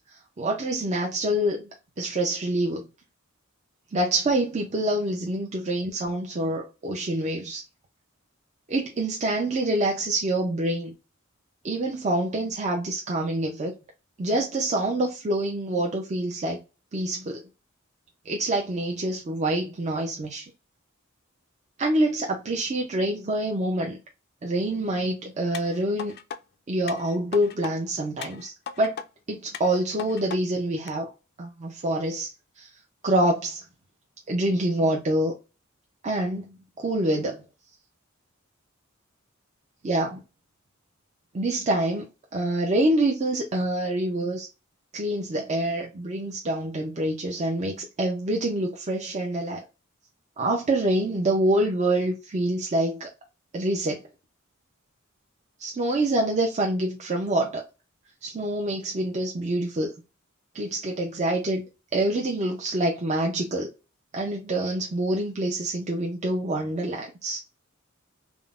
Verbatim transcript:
Water is a natural stress reliever. That's why people love listening to rain sounds or ocean waves. It instantly relaxes your brain. Even fountains have this calming effect. Just the sound of flowing water feels like peaceful. It's like nature's white noise machine. And let's appreciate rain for a moment. Rain might uh, ruin your outdoor plans sometimes, but it's also the reason we have uh, forests, crops, drinking water, and cool weather. Yeah, this time uh, rain refills uh, rivers, cleans the air, brings down temperatures, and makes everything look fresh and alive. After rain, the whole world feels like reset. Snow is another fun gift from water. Snow makes winters beautiful. Kids get excited, everything looks like magical, and it turns boring places into winter wonderlands.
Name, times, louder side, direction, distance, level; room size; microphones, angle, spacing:
voice 1, 0.1-1.7 2.0-2.9 3.9-7.6 8.7-10.9 11.6-13.8 14.2-16.6 16.9-17.4 18.3-20.4 21.8-24.0 24.4-26.1 26.7-29.0 29.3-31.1 31.4-32.7 33.0-33.6 34.3-35.3 36.0-37.4 39.8-40.2 41.3-42.1 42.3-44.5 44.9-49.6 50.4-53.1 53.5-54.1 55.6-57.7 58.2-59.9 60.5-61.7 61.9-63.7 64.1-67.4, right 1 dB, 35° right, 0.5 m, -26 dB
sound 1, 25.5-26.4 26.9-27.7 28.2-29.1 29.5-30.4 30.9-31.0, left 7 dB, 50° left, 0.3 m, -38 dB
3.6 x 2.0 x 2.3 m
head